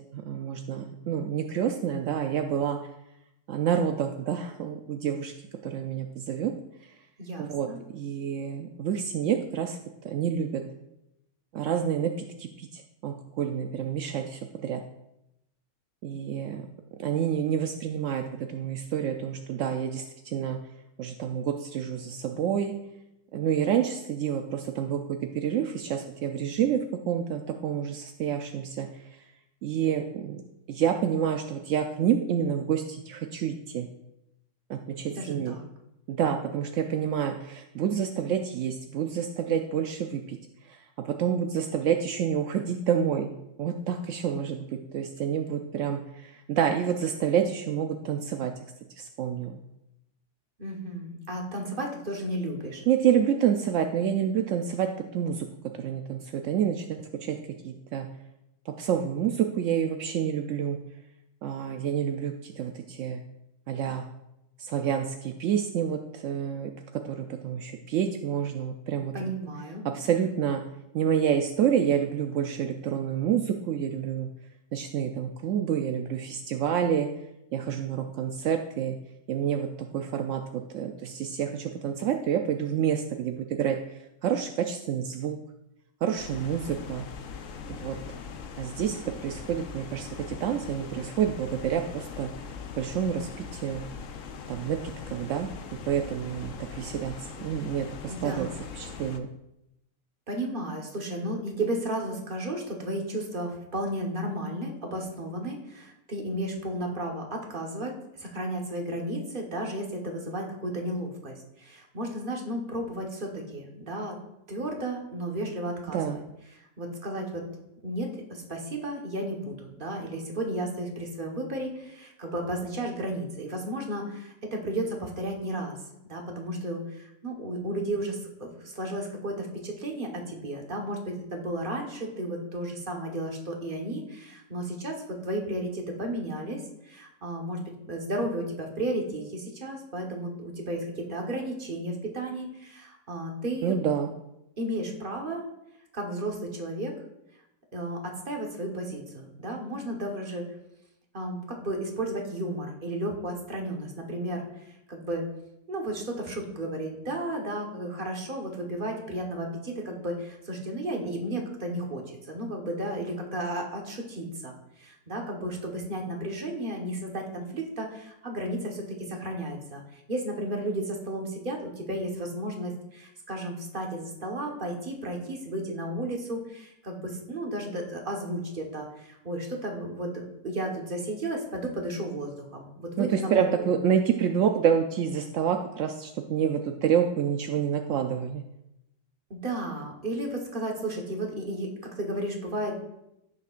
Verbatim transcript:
можно, ну, не крестная, да, а я была на родах, да, у девушки, которая меня позовет. Вот. Ясно. И в их семье как раз вот они любят разные напитки пить, алкогольные, прям мешать все подряд. И они не, не воспринимают вот эту мою историю о том, что да, я действительно уже там год слежу за собой. Ну и раньше следила, просто там был какой-то перерыв, и сейчас вот я в режиме в каком-то таком уже состоявшемся. И я понимаю, что вот я к ним именно в гости не хочу идти, отмечать с Даже ними. так. Да, потому что я понимаю, будут заставлять есть, будут заставлять больше выпить, а потом будут заставлять еще не уходить домой. Вот так еще может быть. То есть они будут прям... Да, и вот заставлять еще могут танцевать, я, кстати, вспомнила. Мгм. А танцевать ты тоже не любишь? Нет, я люблю танцевать, но я не люблю танцевать под ту музыку, которую они танцуют. Они начинают включать какие-то попсовую музыку, я ее вообще не люблю. А, Я не люблю какие-то вот эти а-ля славянские песни, вот, э, под которые потом еще петь можно. Вот прям вот Понимаю. абсолютно не моя история. Я люблю больше электронную музыку, я люблю ночные там клубы, я люблю фестивали, я хожу на рок-концерты, и мне вот такой формат, вот, э, то есть если я хочу потанцевать, то я пойду в место, где будет играть хороший качественный звук, хорошая музыка, вот. А здесь это происходит, мне кажется, вот эти танцы, они происходят благодаря просто большому распитию там напитков, да, и поэтому они так веселятся. Ну, мне такое Да. складывается впечатление. Понимаю. Слушай, ну я тебе сразу скажу, что твои чувства вполне нормальны, обоснованы. Ты имеешь полное право отказывать, сохранять свои границы, даже если это вызывает какую-то неловкость. Можно, знаешь, ну пробовать все-таки, да, твердо, но вежливо отказывать. Да, Вот сказать вот нет, спасибо, я не буду, да, или сегодня я остаюсь при своем выборе, как бы обозначаешь границы. И, возможно, это придется повторять не раз, да, потому что, ну, у, у людей уже с- сложилось какое-то впечатление о тебе, да, может быть, это было раньше, ты вот то же самое делаешь, что и они, но сейчас вот твои приоритеты поменялись, а, может быть, э, здоровье у тебя в приоритете сейчас, поэтому у тебя есть какие-то ограничения в питании, а, ну ты да, имеешь право, как взрослый человек, э, отстаивать свою позицию, да, можно даже ам, как бы использовать юмор или легкую отстраненность, например, как бы, ну вот что-то в шутку говорить, да, да, э, хорошо, вот выпивать, приятного аппетита, как бы, слушайте, ну я, не- мне как-то не хочется, ну как бы, да, или как-то а- отшутиться, да, как бы, чтобы снять напряжение, не создать конфликта, а граница все-таки сохраняется. Если, например, люди за столом сидят, у тебя есть возможность, скажем, встать из-за стола, пойти, пройтись, выйти на улицу, как бы, с- ну, даже д- озвучить это. Ой, что-то вот я тут засиделась, пойду подышу воздухом. Вот ну то выйду есть на прям так балкон. вот найти предлог, да, уйти из-за стола, как раз, чтобы мне в эту тарелку ничего не накладывали. Да, или вот сказать, слушайте, вот и, и как ты говоришь, бывает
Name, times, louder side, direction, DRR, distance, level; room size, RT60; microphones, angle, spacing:
voice 1, 0.1-2.8 3.5-5.3 5.6-6.5 6.8-6.9 7.4-7.7 7.9-10.6 11.5-14.8 16.0-16.7 17.0-18.2 18.5-20.6 21.0-22.7 23.3-28.9 29.6-30.4 30.7-33.9 34.7-35.6 36.1-40.4 40.6-43.3 43.6-44.7 44.9-48.5 49.0-49.6 52.9-55.5 55.8-57.4 57.6-58.1 58.7-60.8 61.4-63.2 63.7-64.1 64.6-66.7 67.0-69.1 69.8-70.6 70.9-74.3 74.7-77.1 77.5-79.0 79.3-85.4 86.0-87.1 87.7-88.0 88.6-92.3 92.8-93.8 94.5-95.5 95.9-98.5 98.8-99.3 115.9-116.2 143.6-144.1 183.0-188.4, right 8 dB, 70° right, 5 dB, 0.7 m, -28 dB
voice 2, 7.2-7.8 35.1-35.6 50.6-52.8 69.1-69.8 98.1-98.7 100.3-107.9 108.2-114.2 114.5-116.2 116.8-117.4 117.8-125.8 126.1-143.8 144.6-145.4 145.9-146.9 147.7-150.5 151.1-155.2 155.7-183.7 189.3-192.8, right 1 dB, 35° right, 1 dB, 1.4 m, -33 dB
sound 1, 86.2-99.2, left 6 dB, 60° left, 0.9 m, -41 dB
15.5 x 6.6 x 2.5 m, 0.86 s
omnidirectional pair, 1.8 m